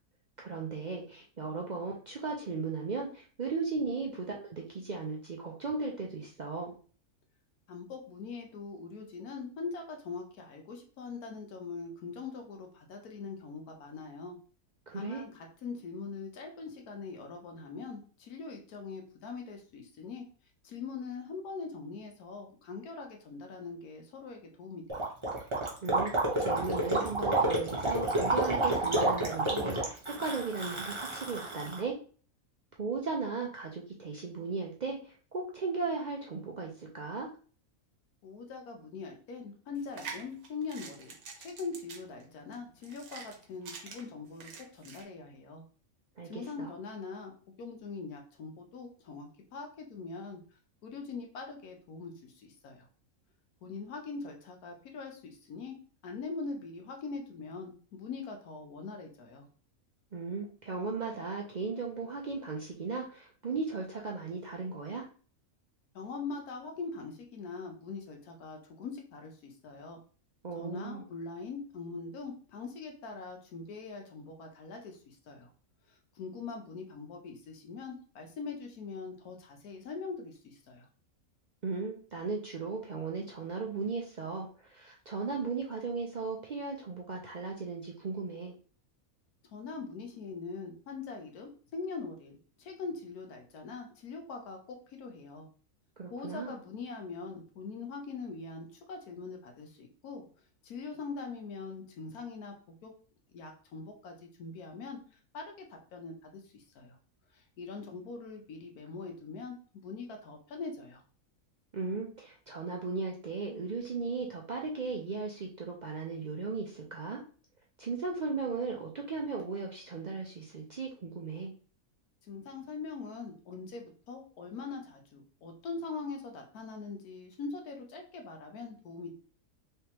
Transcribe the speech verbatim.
그런데 여러 번 추가 질문하면 의료진이 부담을 느끼지 않을지 걱정될 때도 있어. 반복 문의에도 의료진은 환자가 정확히 알고 싶어 한다는 점을 긍정적으로 받아들이는 경우가 많아요. 다만 그래? 같은 질문을 짧은 시간에 여러 번 하면 진료 일정에 부담이 될 수 있으니 질문을 한 번에 정리해서 간결하게 전달하는 게 서로에게 도움이 돼요. 음, 질문을 한 번에 정리해서 간결하게 전달한다는 게 효과적이라는 게 확실히 와닿네. 보호자나 가족이 대신 문의할 때 꼭 챙겨야 할 정보가 있을까? 보호자가 문의할 땐 환자 이름, 생년월일, 최근 진료 날짜나 진료과 같은 기본 정보를 꼭 전달해야 해요. 증상 알겠어. 변화나 복용 중인 약 정보도 정확히 파악해두면 의료진이 빠르게 도움을 줄 수 있어요. 본인 확인 절차가 필요할 수 있으니 안내문을 미리 확인해두면 문의가 더 원활해져요. 음, 병원마다 개인정보 확인 방식이나 문의 절차가 많이 다른 거야? 병원마다 확인 방식이나 문의 절차가 조금씩 다를 수 있어요. 전화, 어, 온라인, 방문 등 방식에 따라 준비해야 할 정보가 달라질 수 있어요. 궁금한 문의 방법이 있으시면 말씀해 주시면 더 자세히 설명드릴 수 있어요. 음, 나는 주로 병원에 전화로 문의했어. 전화 문의 과정에서 필요한 정보가 달라지는지 궁금해. 전화 문의 시에는 환자 이름, 생년월일, 최근 진료 날짜나 진료과가 꼭 필요해요. 보호자가 그렇구나. 문의하면 본인 확인을 위한 추가 질문을 받을 수 있고, 진료 상담이면 증상이나 복용 약 정보까지 준비하면 빠르게 답변을 받을 수 있어요. 이런 정보를 미리 메모해 두면 문의가 더 편해져요. 음, 전화 문의할 때 의료진이 더 빠르게 이해할 수 있도록 말하는 요령이 있을까? 증상 설명을 어떻게 하면 오해 없이 전달할 수 있을지 궁금해. 증상 설명은 언제부터, 얼마나 자주, 어떤 상황에서 나타나는지 순서대로 짧게 말하면 도움이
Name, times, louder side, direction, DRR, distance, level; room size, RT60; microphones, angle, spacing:
voice 1, 0.4-6.7 14.9-15.2 25.8-32.0 32.8-37.3 46.2-46.7 60.1-65.1 70.4-71.1 81.6-88.5 96.0-96.5 111.7-117.2 117.8-121.5, right 4 dB, 65° right, -1 dB, 0.4 m, -36 dB
voice 2, 7.7-14.4 14.9-20.2 20.6-25.1 38.2-45.6 46.2-50.4 50.8-52.9 53.6-55.8 56.0-59.4 65.9-70.0 70.6-75.5 75.9-80.9 89.5-95.5 96.1-100.2 100.6-102.9 103.3-107.0 107.3-111.0 122.2-129.1, left 4 dB, 85° left, 2 dB, 1.3 m, -42 dB
Gurgling, 24.9-31.8, right 2 dB, 25° right, 0.8 m, -29 dB
sound 1, 39.8-45.0, right 5 dB, 80° right, 1.3 m, -46 dB
3.3 x 3.3 x 2.9 m, 0.40 s
omnidirectional pair, 1.5 m